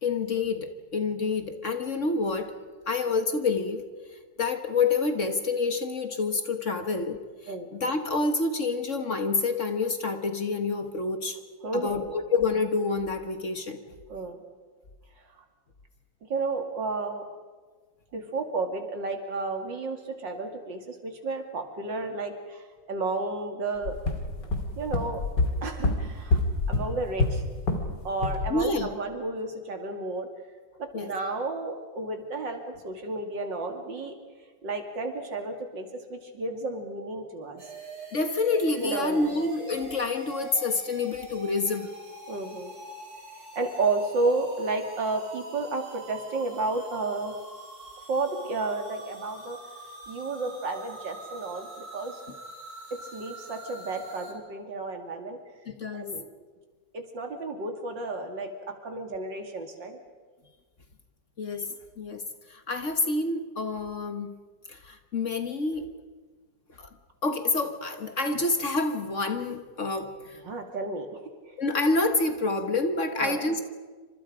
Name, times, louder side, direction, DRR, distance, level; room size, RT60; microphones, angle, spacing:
voice 1, 0.0-2.5 2.9-3.8 4.4-11.4 11.7-13.8 28.5-28.9 30.9-31.1 38.1-41.9 55.7-56.1 61.4-61.7 62.0-62.2 62.5-64.3 64.7-66.0 66.8-66.9 67.2-70.4 71.6-73.7, left 3 dB, 45° left, 7 dB, 1.6 m, -28 dB
voice 2, 11.6-12.2 14.1-14.4 16.3-17.2 18.1-24.0 24.8-25.2 25.6-26.4 26.7-27.4 28.0-30.3 30.8-34.1 34.6-37.6 38.8-39.4 42.3-42.7 43.5-47.4 48.1-49.6 50.1-52.2 53.1-55.4 55.9-56.3 56.9-58.5 58.8-60.0 70.4-71.3 73.2-73.4, right 3 dB, 75° right, 4 dB, 3.3 m, -32 dB
footsteps stairs fast, 23.8-27.9 28.2-28.5, left 2 dB, 65° left, 3.3 m, -27 dB
sound 1, 37.6-54.3, right 2 dB, 55° right, 4.3 m, -45 dB
28.0 x 26.0 x 5.1 m, 1.4 s
omnidirectional pair, 2.0 m